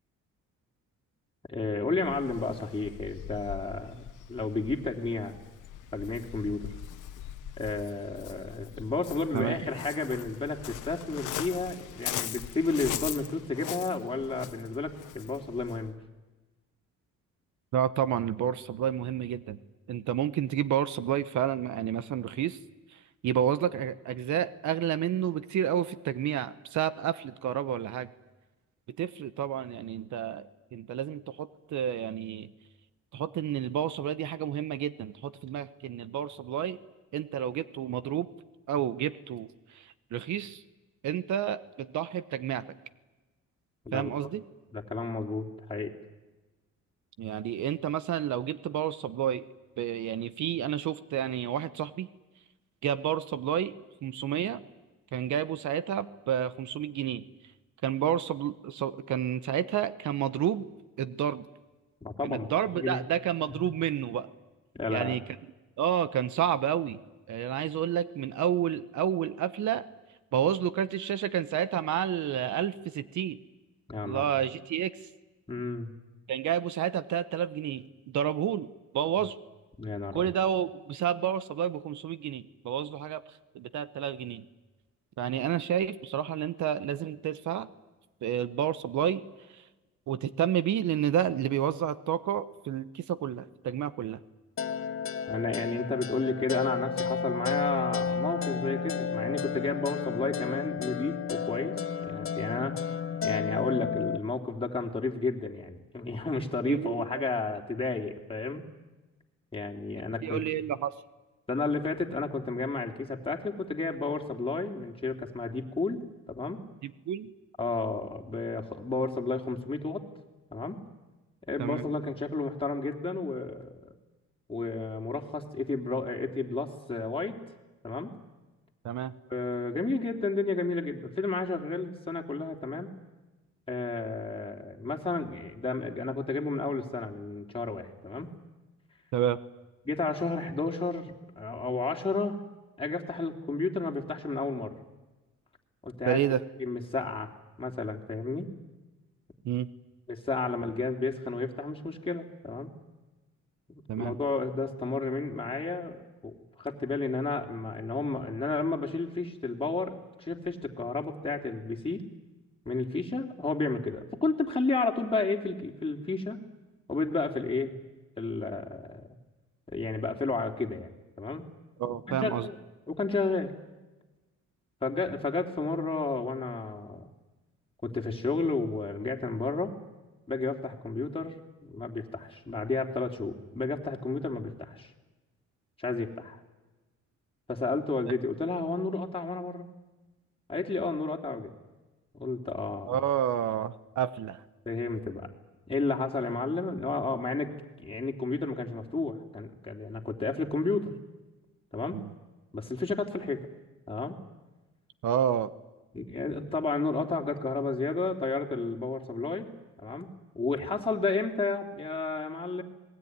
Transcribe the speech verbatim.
آه، قول لي يا معلم بقى، صحيح انت لو بتجيب تجميع تجميع كمبيوتر، آه، الباور سبلاي بيبقى تمام. اخر حاجه بالنسبه لك تستثمر فيها؟ يعني بتسيب الاصدار من فلوس تجيبها، ولا بالنسبه لك الباور سبلاي مهم؟ لا طبعا الباور سبلاي مهم جدا. انت ممكن تجيب باور سبلاي فعلا يعني مثلا رخيص يبوظ لك أج- اجزاء اغلى منه بكتير قوي في التجميع بسبب قفلة كهرباء ولا حاجة. بتفرق طبعا. يعني انت انت لازم تحط يعني تحط ان الباور سبلاي دي حاجة مهمة جدا. تحط في دماغك ان الباور سبلاي انت لو جبته مضروب او جبته رخيص انت بتضحي بتجميعتك. ده فاهم بالظبط. قصدي؟ ده كلام مظبوط حقيقي. يعني انت مثلا لو جبت باور سبلاي ب- يعني في انا شفت يعني واحد صاحبي جاب باور سبلاي خمسمية، كان جايبه ساعتها ب خمسمية جنيه. كان باور سبل... س- كان ساعتها كان مضروب الضرب. ما كان طبعا الضرب خمسمية ده جنيه ده كان مضروب منه بقى. يا يعني لا. كان اه كان صعب قوي. يعني انا عايز اقول لك من اول اول قفله بوظ له كارت الشاشه. كان ساعتها معاه ال ألف وستين يا نهار. الله جي تي اكس. امم. كان جايبه ساعتها ب تلات آلاف جنيه، ضربهوله بوظه. يا نهار كل أبيض. ده هو بسبب باور سبلاي ب خمسمية جنيه بوظ له حاجه ب تلات آلاف جنيه. يعني انا شايف بصراحه ان انت لازم تدفع في الباور سبلاي وتهتم بيه، لان ده اللي بيوزع الطاقه في الكيسه كلها، في التجميع كلها. انا يعني انت بتقول لي كده، انا عن نفسي حصل معايا موقف زي كده، مع اني كنت جايب باور سبلاي كمان نضيف وكويس. يعني يعني انا يعني هقول لك الموقف ده كان طريف جدا يعني. مش طريف، هو حاجه تضايق، فاهم؟ يعني انا يقول كنت لي ايه اللي حصل. السنه اللي فاتت انا كنت مجمع الكيسه بتاعتي، وكنت جايب باور سبلاي من شركه اسمها ديب كول. تمام. دي بتقول. اه ب- باور سبلاي خمسمية واط. تمام. الباور تمام. سبلاي كان شكله محترم جدا، و ومرخص ثمانين برا- ثمانين بلس وايت. تمام. تمام. آه، جميل جدا، الدنيا جميله جدا، فضل معايا شغال السنه كلها. تمام. آه مثلا ده انا كنت جايبه من اول السنه من شهر واحد. تمام. تمام. جيت على شهر حداشر او عشرة، اجي افتح الكمبيوتر ما بيفتحش من اول مره. قلت ده ايه عادي، ده؟ يمكن من السقعه مثلا، فاهمني؟ من مم. السقعه لما الجهاز بيسخن ويفتح مش مشكله. تمام. تمام. الموضوع ده استمر من معايا، وخدت بالي ان انا ما- ان هم ان انا لما بشيل فيشه الباور، شيل فيشه الكهرباء بتاعه البي سي من الفيشه، هو بيعمل كده. فكنت مخليه على طول بقى ايه في الك- في الفيشه، وبقيت بقى في الايه في ال- يعني بقفله على كده يعني. تمام. اه كان فاهم قصدي. شغال وكان شغال. فجت فجت في مره وانا كنت في الشغل ورجعت من بره، باجي افتح الكمبيوتر ما بيفتحش. بعديها بثلاث شهور باجي افتح الكمبيوتر ما بيفتحش، مش عايز يفتح. فسألت والدتي، قلت لها هو النور قطع وانا بره؟ قالت لي اه النور قطع وجه. قلت اه. اه قفله. فهمت بقى ايه اللي حصل يا معلم. اه اه مع انك يعني الكمبيوتر ما كانش مفتوح، كان, كان انا كنت قافل الكمبيوتر. تمام. بس الفيشه كانت في الحيطه. تمام. اه يعني طبعا النور قطع، جت كهرباء زياده، طيرت الباور سبلاي. تمام. وحصل ده امتى يا يا معلم؟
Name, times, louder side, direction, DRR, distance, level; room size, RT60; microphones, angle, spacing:
voice 1, 1.5-5.4 5.9-6.7 7.6-15.9 43.8-44.1 44.7-45.9 62.0-63.0 64.7-65.1 73.9-74.2 75.5-75.9 79.8-80.3 95.3-101.8 102.1-102.7 103.2-108.6 109.5-110.4 111.5-116.6 117.6-120.0 120.5-120.8 121.5-123.9 124.5-127.3 127.8-128.1 129.3-132.9 133.7-138.3 139.8-141.1 141.4-142.3 142.8-144.7 145.8-146.2 146.6-147.3 147.6-148.5 150.1-152.7 153.7-162.0 162.6-166.4 166.9-167.8 168.2-169.1 169.7-170.9 171.2-171.5 171.8-172.6 172.9-173.5 174.8-177.1 177.8-179.7 180.3-181.3 181.6-184.9 185.8-186.4 187.5-189.6 190.5-191.5 192.1-193.0 194.7-195.3 195.7-197.5 197.8-200.9 201.7-202.0 202.5-203.4 203.9-204.2 205.9-209.5 209.8-210.1 210.3-212.6, left 3 dB, 20° left, 1 dB, 3.2 m, -32 dB
Waves surf, 2.0-15.9, left 13 dB, 90° left, 1.3 m, -41 dB
voice 2, 17.7-19.6 19.9-22.6 23.2-28.1 29.0-32.5 33.1-36.8 37.1-38.3 38.7-39.5 40.1-40.6 41.0-42.6 43.9-44.4 47.2-49.4 49.8-52.1 52.8-53.7 54.0-54.6 55.1-57.2 57.8-60.6 61.0-61.5 62.2-64.3 64.9-65.2 65.8-67.0 67.3-69.8 70.3-73.4 74.0-74.9 76.3-78.7 78.9-79.3 80.1-83.2 83.5-84.4 85.2-87.7 88.2-89.2 90.1-94.2 106.7-107.2 110.2-110.9 116.8-117.3 118.9-119.0 121.6-121.8 128.8-129.1 139.1-139.4 146.0-146.4 149.4-149.7 153.9-154.2 171.8-172.5 192.9-194.4 201.9-202.1 205.0-205.5, right 10 dB, 70° right, 15 dB, 1.1 m, -30 dB
sound 1, 94.6-104.2, left 6 dB, 45° left, 1.1 m, -32 dB
26.5 x 20.0 x 9.6 m, 1.1 s
cardioid pair, 90°, 30 cm